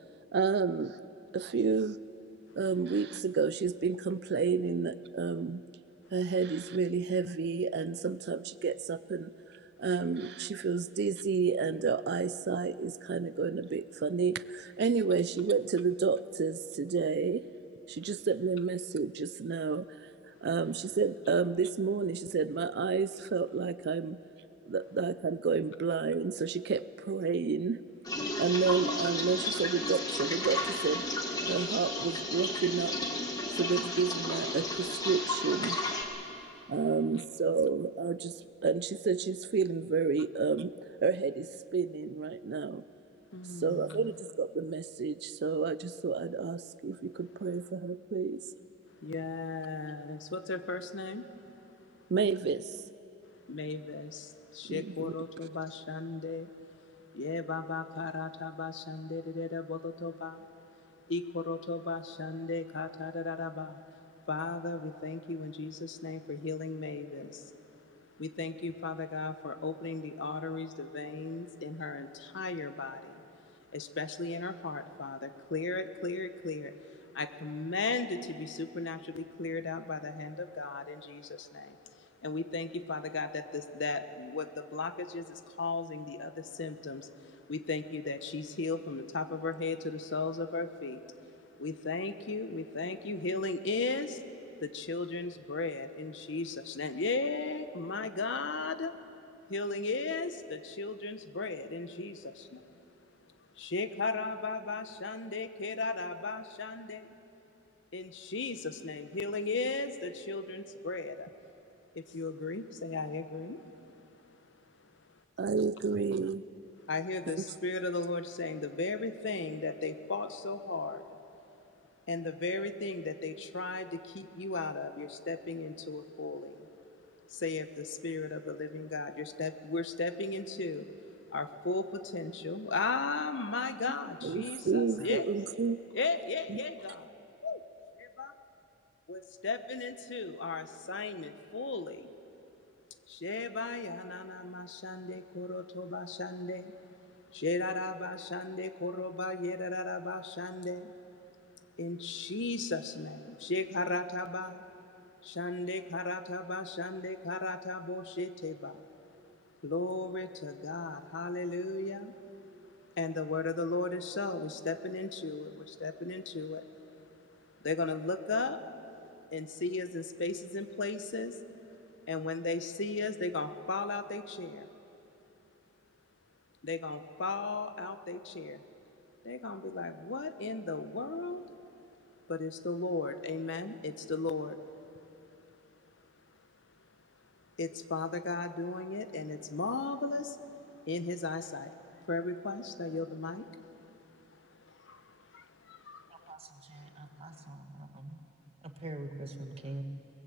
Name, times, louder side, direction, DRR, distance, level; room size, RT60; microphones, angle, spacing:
voice 1, 0.3-1.0 1.3-2.0 2.6-5.6 6.1-9.3 9.8-17.4 17.9-20.1 20.4-24.2 24.7-27.8 28.4-31.0 31.5-32.9 33.5-35.8 36.7-40.7 41.0-42.8 43.6-48.4 52.1-52.8 54.6-55.1 115.4-116.4 117.3-117.4 134.2-135.8 136.5-136.6, right 5 dB, 60° right, 16 dB, 0.4 m, -30 dB
sound 1, 28.0-36.0, left 2 dB, 20° left, 1.8 m, -33 dB
voice 2, 43.3-44.1 49.0-51.3 53.5-56.5 56.8-60.5 61.1-63.8 64.2-67.5 68.2-73.2 73.7-91.0 91.6-94.2 94.6-98.9 99.5-102.6 103.6-107.1 107.9-111.3 111.9-113.6 116.9-121.2 122.1-126.7 127.3-130.9 131.3-135.3 135.9-137.1 137.4-137.6 138.0-138.3 139.1-142.1 143.1-146.7 147.3-150.9 151.8-154.6 155.2-158.8 159.6-162.1 162.6-166.7 167.6-168.6 169.3-171.4 172.1-174.7 176.6-178.6 179.2-181.4 182.3-184.6 187.6-190.4 190.9-191.8 192.0-193.6 194.5-196.3 196.8-196.9 197.3-197.4, left 3 dB, 75° left, 11 dB, 0.9 m, -36 dB
voice 3, 196.1-198.2 198.6-199.8, right 1 dB, 30° right, 6 dB, 1.4 m, -44 dB
22.5 x 20.5 x 7.7 m, 2.9 s
head